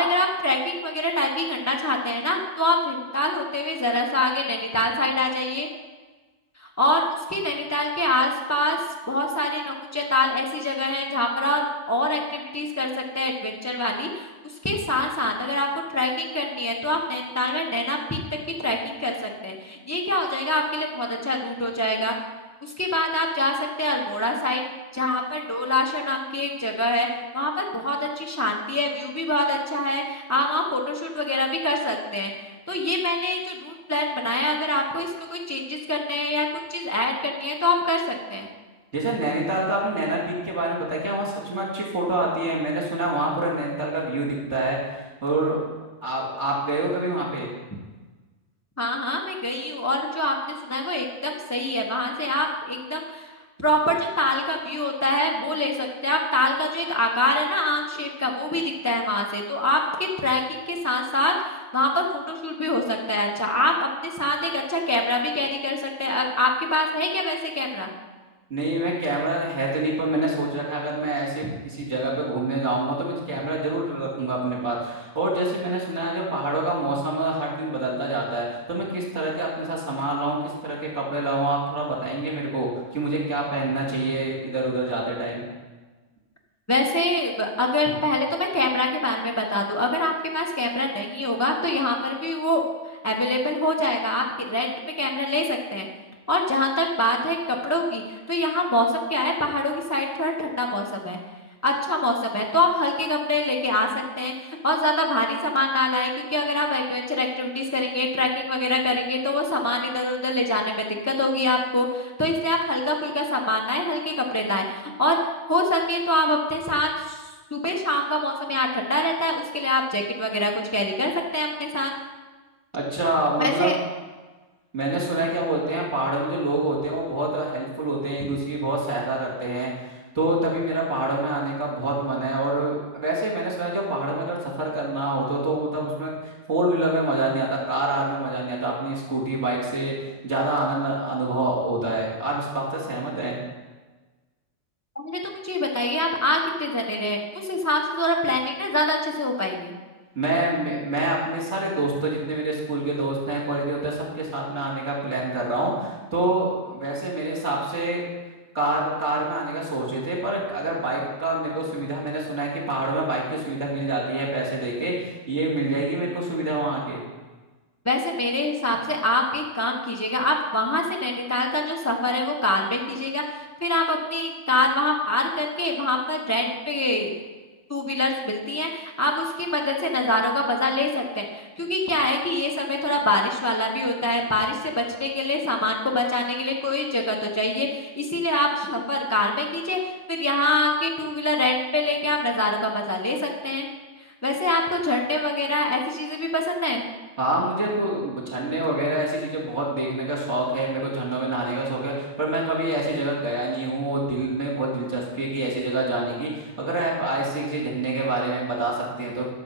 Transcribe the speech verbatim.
अगर आप ट्रैफिक वगैरह टाइमिंग करना चाहते हैं ना, तो आप नैनीताल होते हुए ज़रा सा आगे नैनीताल साइड आ जाइए और उसके नैनीताल के आसपास बहुत सारे नौकुचिया ताल ऐसी जगह है जहाँ पर आप और एक्टिविटीज़ कर सकते हैं एडवेंचर वाली। उसके साथ साथ अगर आपको ट्रैकिंग करनी है तो आप नैनीताल में नैना पीक तक की ट्रैकिंग कर सकते हैं। ये क्या हो जाएगा, आपके लिए बहुत अच्छा रूट हो जाएगा। उसके बाद आप जा सकते हैं अल्मोड़ा साइड, जहाँ पर डोलाशा नाम की एक जगह है। वहाँ पर बहुत अच्छी शांति है, व्यू भी बहुत अच्छा है, आप वहाँ फोटोशूट वगैरह भी कर सकते हैं। तो ये मैंने जो रूट प्लान बनाया, अगर आपको इसमें कोई चेंजेस करने हैं या कुछ चीज़ ऐड करनी है तो आप कर सकते हैं। जैसे नैनीताल का आपने नैना पीक के बारे में बताया, क्या वहाँ सच में अच्छी फोटो आती है? मैंने सुना वहाँ पूरा नैनीताल का व्यू दिखता है। और आप आप गए हो कभी वहाँ पे? हाँ हाँ मैं गई हूँ, और जो आपने सुना है वो एकदम सही है। वहाँ से आप एकदम प्रॉपर जो ताल का व्यू होता है वो ले सकते हैं। आप ताल का जो एक आकार है ना आम शेप का, वो भी दिखता है वहाँ से। तो आपके ट्रैकिंग के साथ साथ वहाँ पर फोटोशूट भी हो सकता है। अच्छा, आप अपने साथ एक अच्छा कैमरा भी कैरी कर सकते हैं। अब आपके पास है क्या वैसे कैमरा? नहीं, मैं कैमरा है तो नहीं, पर मैंने सोच रखा अगर मैं ऐसे किसी जगह पे घूमने जाऊंगा तो मैं कैमरा जरूर रखूंगा अपने पास। और जैसे मैंने सुना है जो पहाड़ों का मौसम हर दिन बदलता जाता है, तो मैं किस तरह के अपने साथ सामान लाऊं, किस तरह के कपड़े लाऊं, आप थोड़ा बताएंगे मेरे को कि मुझे क्या पहनना चाहिए इधर उधर जाते टाइम? वैसे अगर पहले तो मैं कैमरा के बारे में बता दूं, अगर आपके पास कैमरा नहीं होगा तो यहाँ पर भी वो अवेलेबल हो जाएगा, आप रेंट पे कैमरा ले सकते हैं। और जहाँ तक बात है कपड़ों की, तो यहाँ मौसम क्या है, पहाड़ों की साइड थोड़ा ठंडा मौसम है, अच्छा मौसम है, तो आप हल्के कपड़े लेके आ सकते हैं और ज़्यादा भारी सामान ना लाएं, क्योंकि अगर आप एडवेंचर एक्टिविटीज़ करेंगे, ट्रैकिंग वगैरह करेंगे तो वो सामान इधर उधर ले जाने में दिक्कत होगी आपको। तो इसलिए आप हल्का फुल्का सामान लाएं, हल्के कपड़े लाएं। और हो सके तो आप अपने साथ, सुबह शाम का मौसम यहाँ ठंडा रहता है, उसके लिए आप जैकेट वगैरह कुछ कैरी कर सकते हैं अपने साथ। अच्छा, वैसे मैंने सुना है क्या बोलते हैं पहाड़ों में जो लोग होते हैं वो बहुत हेल्पफुल होते हैं, एक दूसरे की बहुत सहायता करते हैं, तो तभी मेरा पहाड़ों में आने का बहुत मन है। और वैसे मैंने सुना है जब पहाड़ों में अगर सफ़र करना हो तो तो मतलब उसमें फोर व्हीलर में मज़ा नहीं आता, कार आर में मज़ा नहीं आता, अपनी स्कूटी बाइक से ज़्यादा आनंद अनुभव होता है। आप इस बात से सहमत हैं? पहले तो मुझे बताइए आप आ कितने जने रहे, उस हिसाब से थोड़ा प्लानिंग ना ज़्यादा अच्छे से हो पाएगी। मैं मैं मैं अपने सारे दोस्तों, जितने मेरे स्कूल के दोस्त हैं, कॉलेज के होते हैं, सबके साथ में आने का प्लान कर रहा हूँ। तो वैसे मेरे हिसाब से कार कार में आने का सोचे थे, पर अगर बाइक का मेरे को सुविधा, मैंने सुना है कि पहाड़ों में बाइक की सुविधा मिल जाती है पैसे देके, ये मिल जाएगी मेरे को सुविधा वहाँ के? वैसे मेरे हिसाब से आप एक काम कीजिएगा, आप वहाँ से नैनीताल का जो सफ़र है वो कार में कीजिएगा, फिर आप अपनी कार वहाँ पार्क करके वहाँ पर रेंट पे टू व्हीलर्स मिलती हैं, आप उसकी मदद से नज़ारों का मज़ा ले सकते हैं। क्योंकि क्या है कि ये समय थोड़ा बारिश वाला भी होता है, बारिश से बचने के लिए, सामान को बचाने के लिए कोई जगह तो चाहिए, इसीलिए आप सफ़र कार में कीजिए, फिर यहाँ आके टू व्हीलर रेंट पे लेके आप नज़ारों का मज़ा ले सकते हैं। वैसे आपको झरने वगैरह ऐसी चीज़ें भी पसंद है? हाँ, मुझे तो झरने वगैरह ऐसी चीज़ें बहुत देखने का शौक है, मेरे को झरनों में नहाने का शौक है, पर मैं कभी ऐसी जगह गया नहीं हूँ और दिल में बहुत दिलचस्पी है कि ऐसी जगह जाने की। अगर आप ऐसे किसी झरने के बारे में बता सकते हैं तो।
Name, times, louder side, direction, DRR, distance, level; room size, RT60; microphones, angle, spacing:
voice 1, 0.0-5.7 6.8-8.8 9.1-14.3 14.6-18.2 18.6-22.1 22.6-24.6 24.9-27.1 27.3-32.3 32.7-38.5 48.8-53.2 53.6-67.9 86.7-92.6 93.0-95.9 96.3-101.2 101.6-103.9 104.2-115.2 115.5-117.2 117.5-121.9 123.4-123.8 144.9-149.7 167.8-173.2 173.6-177.1 177.7-193.7 194.2-196.8, left 1 dB, 15° left, 0 dB, 1.4 m, -25 dB
voice 2, 38.9-45.7 46.0-47.5 68.5-85.4 122.7-123.8 124.7-139.9 140.2-143.3 150.2-158.0 158.5-167.0 197.2-209.2, right 2 dB, 70° right, -4 dB, 2.7 m, -26 dB
12.0 x 7.0 x 5.8 m, 1.3 s
omnidirectional pair, 1.2 m